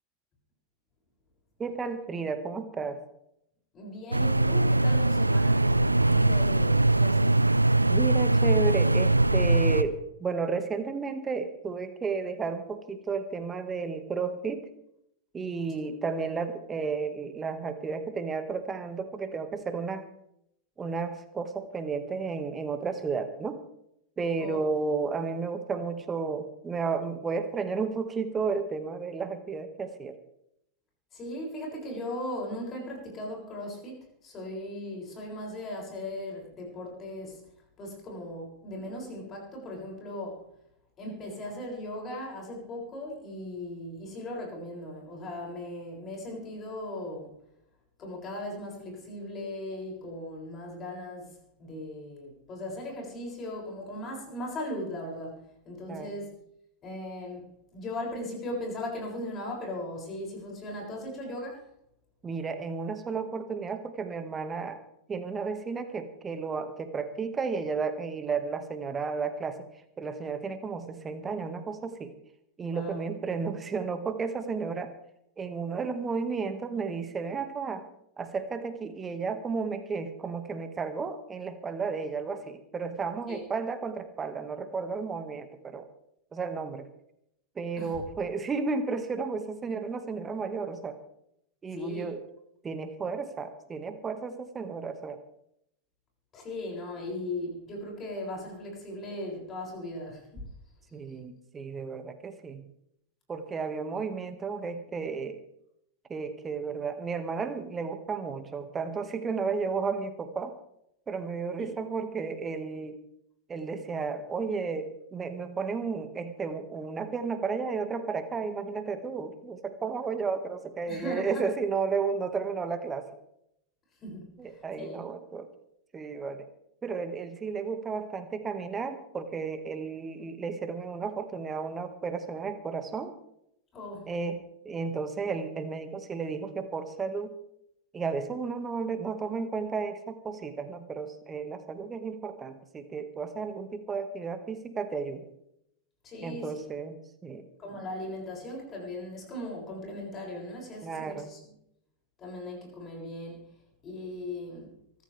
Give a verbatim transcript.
¿Qué tal, Frida? ¿Cómo estás? Bien, ¿y tú? ¿Qué tal tu semana? ¿Cómo, cómo te ha ido? ¿Qué has hecho? Mira, chévere. Este, bueno, recientemente tuve que dejar un poquito el tema del CrossFit y también la- eh, las actividades que tenía tratando porque tengo que hacer unas unas cosas pendientes en, en otra ciudad, ¿no? Oh, Pero a mí me gusta mucho, me va- voy a extrañar un poquito el tema de las actividades que hacía. sí, fíjate que yo nunca he practicado CrossFit, soy, soy más de hacer deportes pues como de menos impacto, por ejemplo, empecé a hacer yoga hace poco y, y sí lo recomiendo, ¿eh? O sea, me, me he sentido como cada vez más flexible y con más ganas de, pues, de hacer ejercicio, como con más, más salud, la verdad. Claro. Entonces, eh, yo al principio pensaba que no funcionaba, pero sí, sí funciona. ¿Tú has hecho yoga? Mira, en una sola oportunidad, porque mi hermana tiene una vecina que, que lo que practica y ella da, y la, la señora da clases, pero la señora tiene como sesenta años, una cosa así. Y lo que me Wow. impresionó fue que esa señora en uno de los movimientos me dice, ven acá, acércate aquí. Y ella como me que, como que me cargó en la espalda de ella, algo así. Pero estábamos Sí. espalda contra espalda, no recuerdo el movimiento, pero, o sea, el nombre. Pero fue, sí, me impresionó, pues esa señora es una señora mayor, o sea. Y digo yo, Sí, tiene fuerza, tiene fuerza esa señora, o sea, sí, no, y yo creo que va a ser flexible toda su vida. sí, sí, de verdad que sí. Porque había movimientos este, que, que de verdad, mi hermana le gusta mucho, tanto así que una vez llevó a mi papá, pero me dio risa porque él, él decía, oye, me, me pone un, este, un- una pierna para allá y otra para acá, imagínate tú, o sea, ¿cómo hago yo? Que no sé qué, y ese sí no, le, no terminó la clase. Eh, Ahí no Sí. aguantó. Sí, vale. Pero él, él sí le gusta bastante caminar porque él le hicieron en una oportunidad una operación en el corazón. Oh, Eh, y entonces el, el médico sí le dijo que por salud, y a veces uno no, le- no toma en cuenta esas cositas, ¿no? Pero eh, la salud es importante. Si te, tú haces algún tipo de actividad física, te ayuda. sí, sí. Entonces, sí, Como la alimentación, que también es como complementario, ¿no? Si haces claro. ejercicio, también hay que comer bien. Y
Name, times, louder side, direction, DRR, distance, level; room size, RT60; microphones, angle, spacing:
voice 1, 1.6-3.0 7.9-14.7 15.3-20.0 20.8-23.6 24.2-30.2 55.8-56.2 62.2-64.8 65.1-69.6 70.0-72.1 72.6-74.9 75.4-77.8 78.2-85.9 86.3-86.9 87.6-91.0 91.6-92.2 92.6-95.2 100.9-102.6 103.3-105.4 106.1-110.5 111.1-113.0 113.5-123.1 124.4-125.5 125.9-126.5 126.8-133.1 134.1-137.3 137.9-145.3 146.2-147.5 150.8-151.3, right 5 dB, 20° right, 9 dB, 1.9 m, -33 dB
voice 2, 3.7-7.4 24.4-24.6 31.1-37.5 37.8-40.5 41.0-47.3 48.0-56.4 56.8-61.7 72.7-73.0 83.3-83.4 87.8-88.0 91.7-92.1 96.3-100.5 111.6-111.7 120.9-121.5 124.0-125.0 133.7-134.1 146.0-146.6 147.6-151.4 152.2-153.5 153.8-154.7, left 1 dB, 25° left, -1 dB, 7.0 m, -38 dB
sound 1, 4.1-9.8, right 2 dB, 85° right, 0.5 m, -22 dB
24.5 x 13.5 x 3.5 m, 0.78 s
figure-of-eight pair, 90°, 0 cm